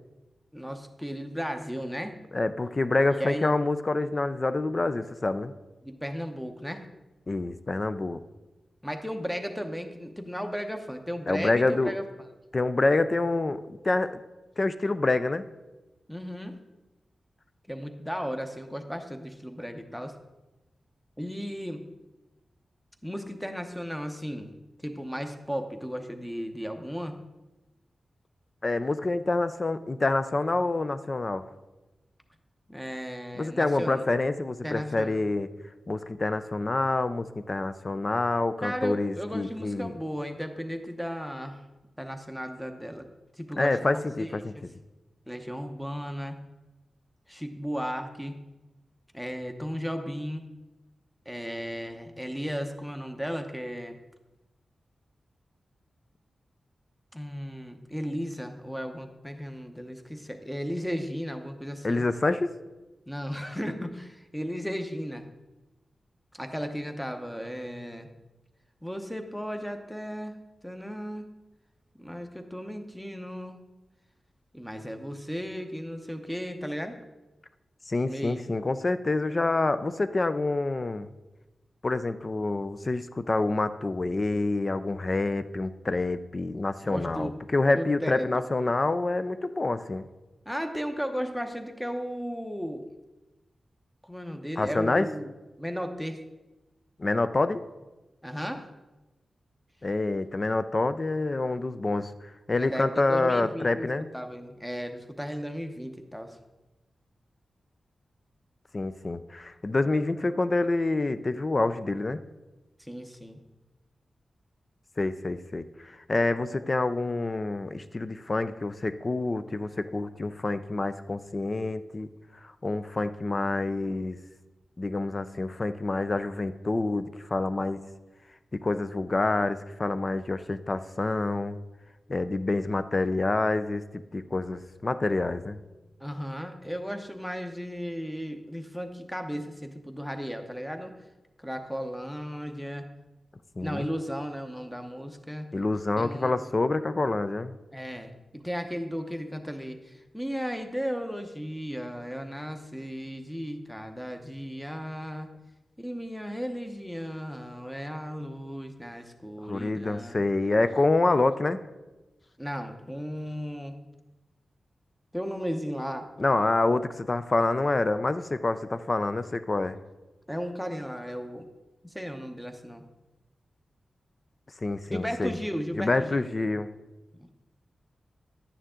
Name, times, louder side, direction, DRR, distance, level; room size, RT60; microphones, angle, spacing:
voice 1, 0.5-2.2 3.1-3.6 5.8-6.8 8.8-12.0 16.1-16.5 17.7-20.1 21.2-21.8 23.0-24.5 24.8-27.2 32.7-34.0 34.6-35.2 38.6-41.6 42.0-43.1 43.4-44.7 45.3-46.4 47.3-48.4 49.1-50.5 51.3-54.0 57.1-62.0 63.1-65.3 66.3-68.1 68.8-71.3 72.0-73.6 74.5-77.0 78.1-78.5 86.9-87.3 87.7-88.4 90.5-92.8 94.0-95.3 95.6-96.2 98.2-98.7 102.6-103.9 104.1-106.4 112.8-113.4 136.0-140.9 141.4-142.9 143.6-145.5 146.0-146.5 147.7-155.4 155.8-160.2 162.4-163.8 165.1-166.1 170.3-171.5 171.8-172.8 174.9-176.3 177.1-177.3, equal, ahead, 5 dB, 0.8 m, -35 dB
voice 2, 2.3-5.5 7.3-8.2 11.3-11.9 12.5-13.6 13.8-14.2 14.6-15.4 28.6-31.4 33.4-35.5 35.9-39.9 43.6-44.5 61.8-62.5 77.9-81.1 81.8-90.1 94.6-95.1 97.0-97.6 99.8-102.1 102.5-104.1 108.7-112.2 115.0-122.1 122.4-124.2 124.8-127.8 128.5-131.6 132.1-133.8 134.1-135.6 143.6-143.9 145.5-147.6 159.4-161.6 166.2-169.8 174.6-175.4 175.7-176.7, left 2 dB, 30° left, 12 dB, 0.4 m, -27 dB
11.0 x 9.3 x 3.7 m, 1.1 s
wide cardioid pair, 155°, 0 cm